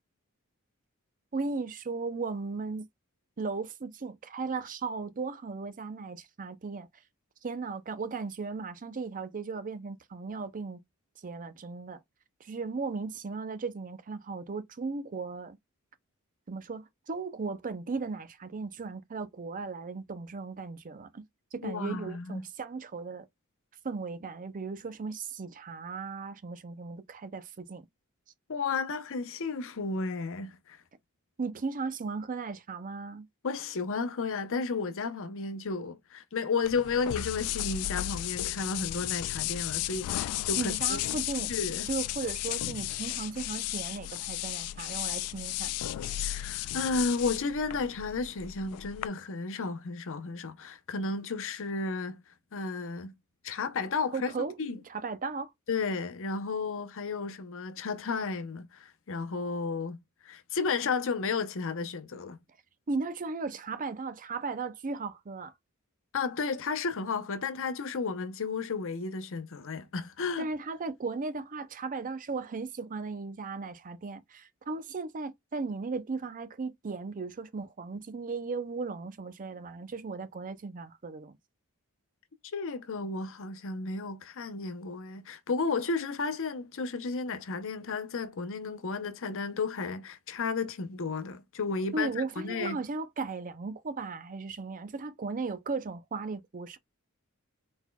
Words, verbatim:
我跟你说，我们楼附近开了好多好多家奶茶店，天呐，我感我感觉马上这一条街就要变成糖尿病街了，真的，就是莫名其妙在这几年开了好多中国，怎么说，中国本地的奶茶店居然开到国外来了，你懂这种感觉吗？就感觉有一种哇，乡愁的氛围感，就比如说什么喜茶啊，什么什么什么都开在附近。哇，那很幸福哎！你平常喜欢喝奶茶吗？我喜欢喝呀，但是我家旁边就没，我就没有你这么幸运，家旁边开了很多奶茶店了，所以就你家很经常附近去。就或者说是你平常经常点哪个牌子的奶茶，让我来听听看。啊，我这边奶茶的选项真的很少很少很少，可能就是呃茶百道 C O c Presto o Tea，茶百道，对，然后还有什么茶 Time，然后基本上就没有其他的选择了。你那儿居然有茶百道，茶百道巨好喝，啊，对，它是很好喝，但它就是我们几乎是唯一的选择了呀。但是它在国内的话，茶百道是我很喜欢的一家奶茶店。他们现在在你那个地方还可以点，比如说什么黄金椰椰乌龙什么之类的嘛，这是我在国内最喜欢喝的东西。这个我好像没有看见过哎，不过我确实发现，就是这些奶茶店，它在国内跟国外的菜单都还差的挺多的。就我一般对，在我发现他们好国内，像有改良过吧，还是什么样？就它国内有各种花里胡哨。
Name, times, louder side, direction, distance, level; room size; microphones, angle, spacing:
voice 1, 1.3-2.9 3.4-6.9 7.4-10.8 11.2-12.0 12.4-15.6 16.5-21.2 21.5-23.3 23.8-27.8 31.4-33.3 40.6-41.5 41.9-45.7 54.1-54.6 54.9-55.5 62.9-65.5 70.4-81.4 91.9-96.8, right 4 dB, 40° right, 0.5 m, -36 dB
voice 2, 21.6-22.4 28.5-30.8 33.4-41.0 41.5-41.9 46.2-52.2 52.5-53.1 53.4-54.3 54.6-54.8 55.7-62.4 66.1-70.5 82.5-92.8, left 4 dB, 65° left, 0.7 m, -33 dB
sound 1, 36.6-49.1, left 15 dB, 85° left, 0.3 m, -34 dB
4.3 x 4.1 x 2.2 m
head